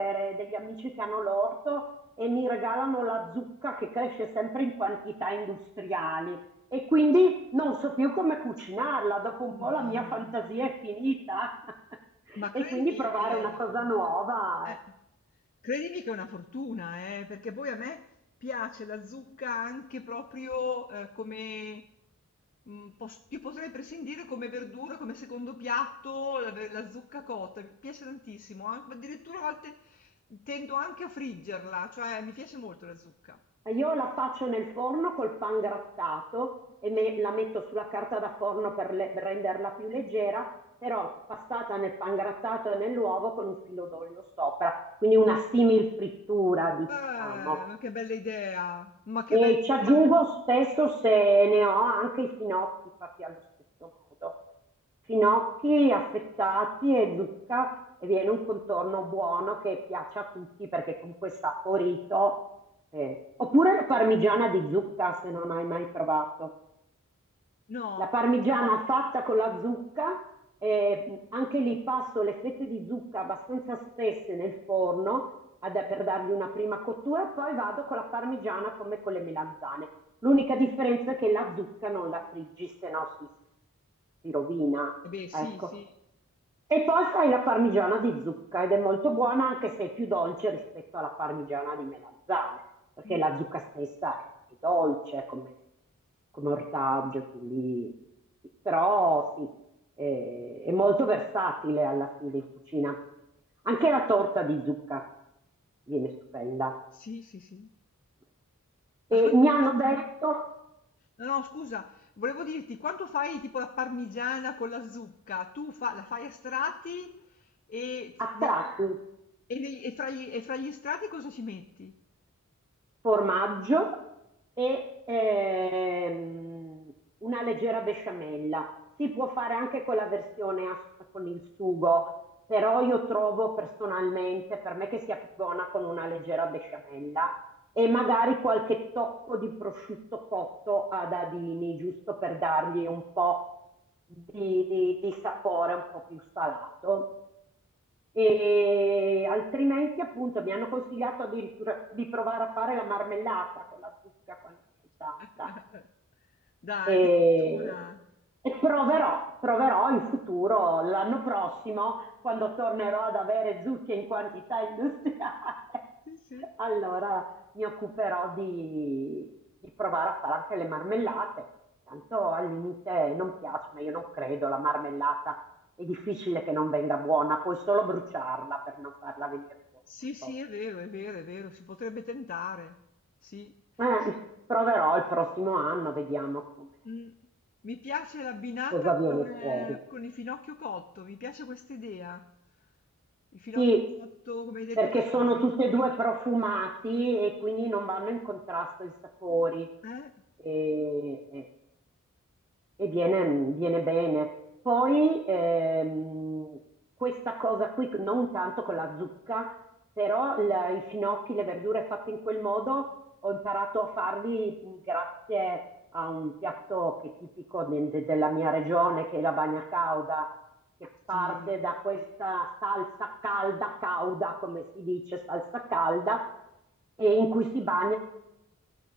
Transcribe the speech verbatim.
degli amici che hanno l'orto e mi regalano la zucca che cresce sempre in quantità industriali e quindi non so più come cucinarla, dopo un po' la mia fantasia è finita. Ma e quindi provare una cosa nuova. Eh, credimi che è una fortuna, eh, perché poi a me piace la zucca anche proprio eh, come, mh, pos- io potrei prescindere come verdura, come secondo piatto, la, la zucca cotta, mi piace tantissimo, anche, addirittura a volte tendo anche a friggerla, cioè mi piace molto la zucca. Io la faccio nel forno col pan grattato e me- la metto sulla carta da forno per, le- per renderla più leggera, però passata nel pan grattato e nell'uovo con un filo d'olio sopra, quindi una simil frittura, diciamo. Ah, ma che bella idea! Ma che e bella ci aggiungo spesso, se ne ho, anche i finocchi fatti allo stesso modo. Finocchi affettati e zucca e viene un contorno buono che piace a tutti perché comunque è saporito. Eh. Oppure la parmigiana di zucca, se non hai mai provato. No. La parmigiana fatta con la zucca. Eh, anche lì passo le fette di zucca abbastanza spesse nel forno ad, per dargli una prima cottura, poi vado con la parmigiana come con le melanzane. L'unica differenza è che la zucca non la friggi, se no si, si rovina. Eh beh, sì, ecco. Sì. E poi fai la parmigiana di zucca ed è molto buona, anche se è più dolce rispetto alla parmigiana di melanzane, perché la zucca stessa è più dolce come, come ortaggio, quindi... però sì. È molto versatile alla fine in cucina. Anche la torta di zucca viene stupenda. Sì, sì, sì. E mi hanno detto... No, no, scusa, volevo dirti, quando fai tipo la parmigiana con la zucca, tu fa, la fai a strati e... A strati. E, nei, e, fra gli, e fra gli strati cosa ci metti? Formaggio e ehm, una leggera besciamella. Si può fare anche con la versione con il sugo, però io trovo personalmente per me che sia più buona con una leggera besciamella e magari qualche tocco di prosciutto cotto a dadini, giusto per dargli un po' di, di, di sapore un po' più salato. E altrimenti appunto mi hanno consigliato addirittura di provare a fare la marmellata con la zucca quando c'è tanta. Dai, e... E proverò, proverò in futuro, l'anno prossimo, quando tornerò ad avere zucche in quantità industriale, sì, sì. Allora mi occuperò di, di provare a fare anche le marmellate. Tanto al limite non piace, ma io non credo, la marmellata è difficile che non venga buona, puoi solo bruciarla per non farla venire buona. Sì, sì, è vero, è vero, è vero, si potrebbe tentare, sì. Eh, proverò il prossimo anno, vediamo come. Mm. Mi piace l'abbinata con, eh, con il finocchio cotto, mi piace questa idea. Il finocchio sì, cotto, come hai detto, perché sono tutti e due profumati e quindi non vanno in contrasto i sapori. Eh? E, e, e viene, viene bene. Poi ehm, questa cosa qui, non tanto con la zucca, però la, i finocchi, le verdure fatte in quel modo, ho imparato a farli grazie a un piatto che è tipico de, de, della mia regione, che è la bagna cauda, che parte da questa salsa calda, cauda come si dice, salsa calda, e in cui si bagna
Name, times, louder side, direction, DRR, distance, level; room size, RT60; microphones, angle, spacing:
voice 1, 0.0-1.9 2.2-6.4 6.7-11.7 12.3-14.8 33.7-36.5 36.8-40.5 40.8-46.9 47.2-47.6 49.3-52.7 53.0-53.3 54.2-54.3 55.1-62.4 62.9-66.5 68.0-70.2 70.6-75.3 75.6-79.9 80.2-83.1 84.2-84.9 85.3-85.7 86.7-90.6 90.9-92.6 93.1-94.2 94.6-95.5 96.4-97.9 98.7-99.5 100.0-102.4 102.7-103.0 103.6-105.0 105.9-106.7 109.1-110.5 118.2-118.9 123.0-124.0 124.6-126.8 127.2-128.7 129.0-130.8 131.1-132.1 132.5-137.3 137.8-143.4 144.3-145.8 146.1-147.0 148.2-153.8 154.4-154.5 155.0-155.5 156.9-157.8 158.4-165.6 166.4-167.2 167.5-169.3 169.8-171.4 171.9-175.4 175.8-179.5 180.2-180.3 183.8-184.2 184.5-186.7 188.7-189.8 193.6-193.9 194.8-198.9 199.2-199.7 200.4-201.5 202.8-204.3 204.6-206.6 207.0-209.6 210.0-212.9 213.2-215.6 215.9-217.1 217.5-220.3 221.1-226.3 227.0-228.0, right 2 dB, 15° right, 1 dB, 0.6 m, -28 dB
voice 2, 9.5-10.4 12.4-13.9 14.6-14.8 15.6-18.1 18.4-21.8 22.7-33.4 46.9-49.5 49.8-50.1 67.7-68.1 85.0-85.9 93.0-93.2 106.9-107.7 109.1-109.3 109.6-110.0 111.2-117.2 117.7-118.6 119.5-122.0 155.2-155.9 156.6-157.1 157.5-158.0 166.1-166.5 179.9-182.8 183.2-183.5 186.8-187.2 187.6-192.3 193.3-193.6 194.3-195.4 199.8-200.1 221.1-221.6, left 5 dB, 40° left, 8 dB, 0.4 m, -37 dB
15.5 x 5.4 x 5.4 m, 0.83 s
head